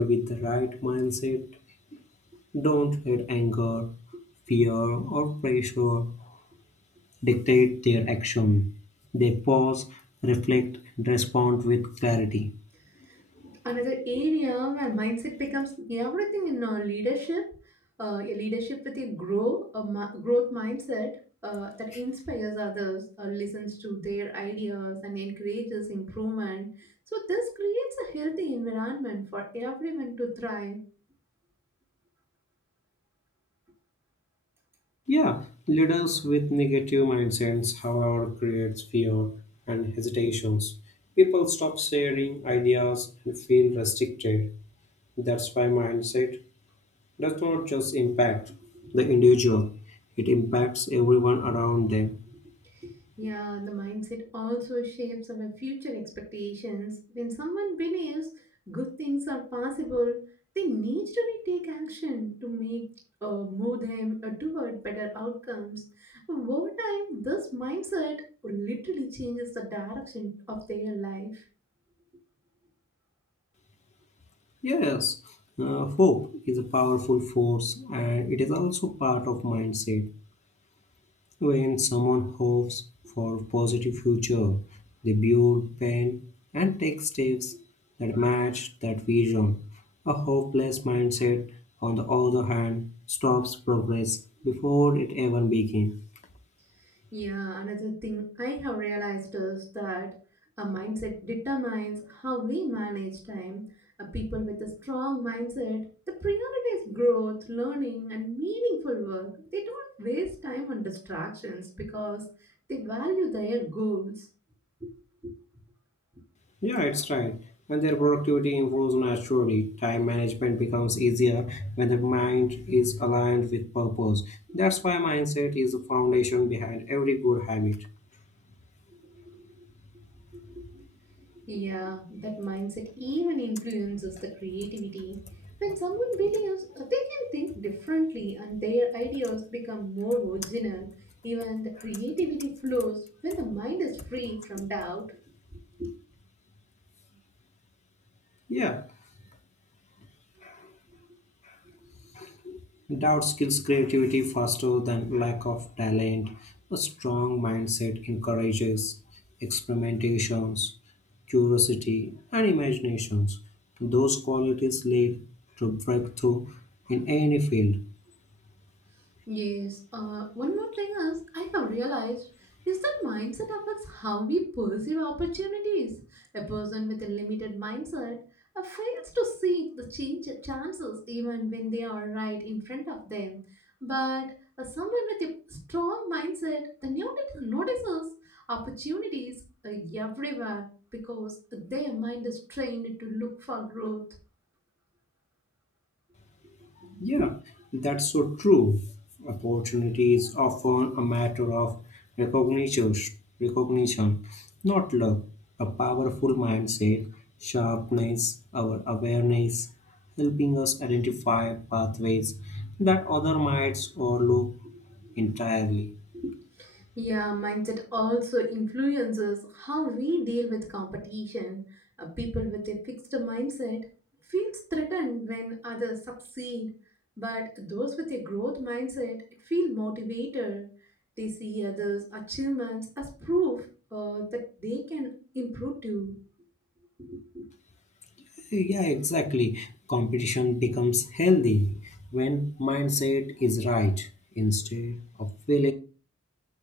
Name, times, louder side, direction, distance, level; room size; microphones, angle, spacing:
voice 1, 0.0-1.5 2.5-3.9 4.5-6.1 7.2-8.7 9.1-12.5 13.4-13.5 35.1-39.4 39.7-40.7 41.2-44.5 45.2-46.4 47.2-48.5 48.9-49.7 50.2-52.2 74.6-75.2 75.6-80.1 81.4-82.8 83.2-84.6 85.0-86.2 86.5-87.5 88.0-89.6 90.0-91.5 91.8-95.9 116.6-117.4 117.7-127.8 148.5-148.8 150.4-150.7 152.1-152.6 152.9-158.9 159.4-160.7 161.3-163.4 163.8-165.2 165.6-166.6 166.9-167.8 197.0-197.3 197.7-198.8 199.2-201.8 202.2-203.1 203.4-205.2 205.6-207.1 207.4-209.7 210.2-214.5 215.2-215.9 238.5-244.1 244.4-245.7, left 2 dB, 35° left, 1.3 m, -25 dB
voice 2, 13.6-17.5 18.0-21.2 21.4-26.7 27.1-30.8 48.8-49.0 52.8-52.9 53.2-58.3 58.7-60.2 60.5-62.9 63.2-71.4 97.1-100.1 100.6-103.7 104.0-112.3 112.7-114.3 114.8-114.9 115.2-115.3 129.2-129.4 130.4-130.8 131.5-135.2 135.6-140.9 141.2-145.2 145.8-145.9 169.3-172.3 172.7-178.2 178.5-183.4 183.8-189.3 189.6-194.1 196.8-197.3 215.0-215.2 216.1-221.6 222.0-223.9 224.3-226.7 227.2-230.6 231.2-233.6 233.9-236.1 237.0-237.4, right 1 dB, 10° right, 5.2 m, -31 dB
16.0 x 7.1 x 2.3 m
head